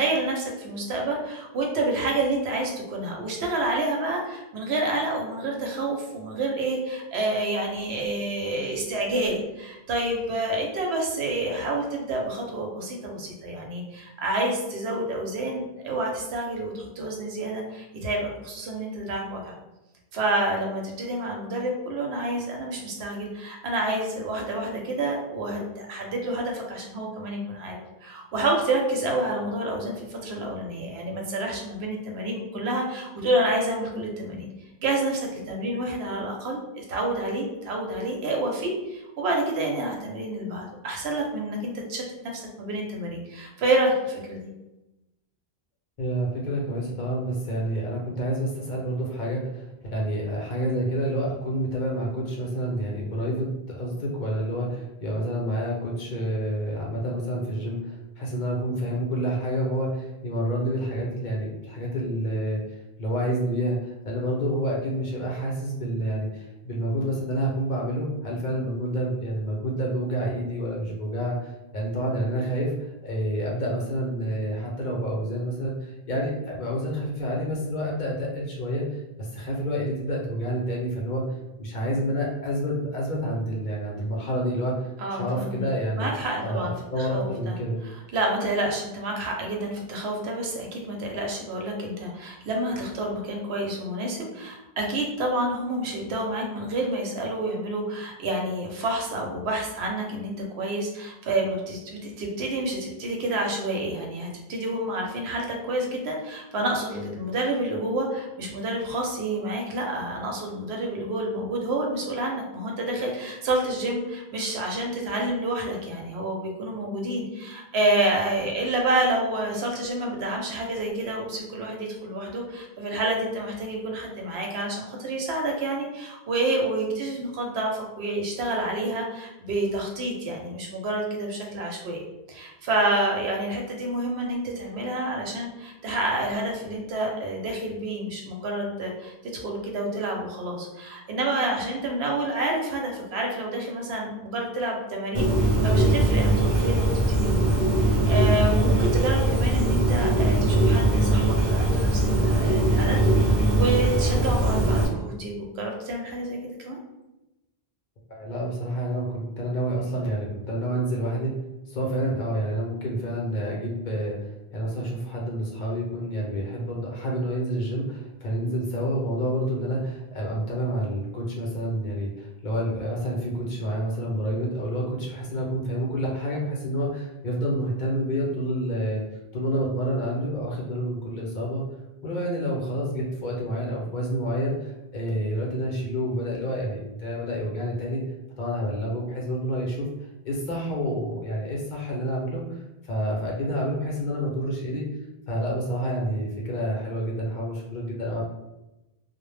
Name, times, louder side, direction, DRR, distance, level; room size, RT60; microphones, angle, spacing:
voice 1, 0.0-19.5 20.1-34.5 34.8-44.5 85.0-85.7 86.0-86.7 87.0-87.6 88.1-132.0 132.3-156.8, right 1 dB, 90° right, 0 dB, 0.9 m, -28 dB
voice 2, 46.0-72.7 73.0-78.9 79.2-81.2 81.6-86.1 86.4-87.8 158.1-161.3 161.7-179.0 179.3-181.6 182.0-188.0 188.4-189.9 190.2-194.8 195.3-198.2, right 1 dB, 55° left, -2 dB, 0.6 m, -28 dB
Bird, 145.1-154.9, right 1 dB, 50° right, 0.8 m, -21 dB
2.0 x 2.0 x 3.2 m, 0.97 s
omnidirectional pair, 1.0 m